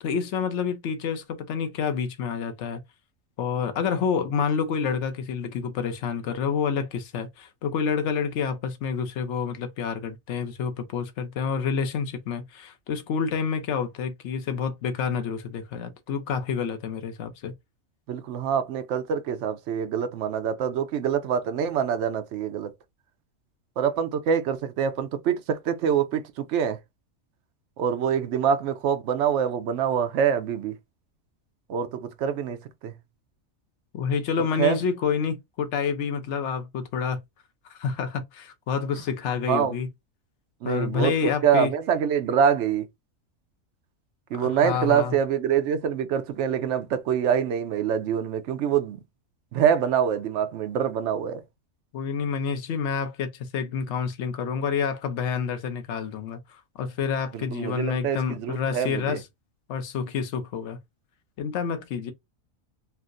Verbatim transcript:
तो इसमें मतलब ये टीचर्स का पता नहीं क्या बीच में आ जाता है। और अगर हो, मान लो कोई लड़का किसी लड़की को परेशान कर रहा है, वो अलग किस्सा है। पर कोई लड़का लड़की आपस में एक दूसरे को मतलब प्यार करते हैं, एक दूसरे को प्रपोज करते हैं और रिलेशनशिप में, तो स्कूल टाइम में क्या होता है कि इसे बहुत बेकार नज़रों से देखा जाता है, तो ये काफ़ी गलत है मेरे हिसाब से। बिल्कुल हाँ, अपने कल्चर के हिसाब से ये गलत माना जाता है, जो कि गलत बात है, नहीं माना जाना चाहिए गलत। पर अपन तो क्या ही कर सकते हैं, अपन तो पिट सकते थे, वो पिट चुके हैं। और वो एक दिमाग में खौफ बना हुआ है, वो बना हुआ है अभी भी। और तो कुछ कर भी नहीं सकते। वही, चलो पर मनीष खैर। जी, कोई नहीं, कुटाई भी मतलब आपको थोड़ा बहुत कुछ सिखा गई हाँ, होगी। और मेरी भले बहुत ही कुछ क्या आपकी, हमेशा के लिए डरा गई कि वो नाइन्थ हाँ क्लास से हाँ, अभी ग्रेजुएशन भी कर चुके हैं, लेकिन अब तक कोई आई नहीं महिला जीवन में, क्योंकि वो भय बना हुआ है, दिमाग में डर बना हुआ है। कोई नहीं मनीष जी, मैं आपकी अच्छे से एक दिन काउंसलिंग करूंगा और ये आपका भय अंदर से निकाल दूंगा। और फिर आपके बिल्कुल, जीवन मुझे में लगता है इसकी एकदम जरूरत रस है ही मुझे। रस और सुख ही सुख होगा। चिंता मत कीजिए।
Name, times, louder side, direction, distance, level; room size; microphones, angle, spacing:
voice 1, 0.0-2.8 3.4-17.5 33.9-37.2 37.7-39.9 40.6-41.7 44.4-45.2 51.9-59.2 59.7-60.8 61.4-62.1, left 6 dB, 65° left, 0.9 m, -28 dB
voice 2, 18.1-22.7 23.8-26.8 27.8-30.8 31.7-32.6 32.8-32.9 34.6-34.8 39.5-39.7 40.6-42.9 44.3-49.0 49.5-51.4 57.3-59.2, right 8 dB, 65° right, 0.8 m, -25 dB
4.4 x 2.1 x 2.5 m
omnidirectional pair, 1.5 m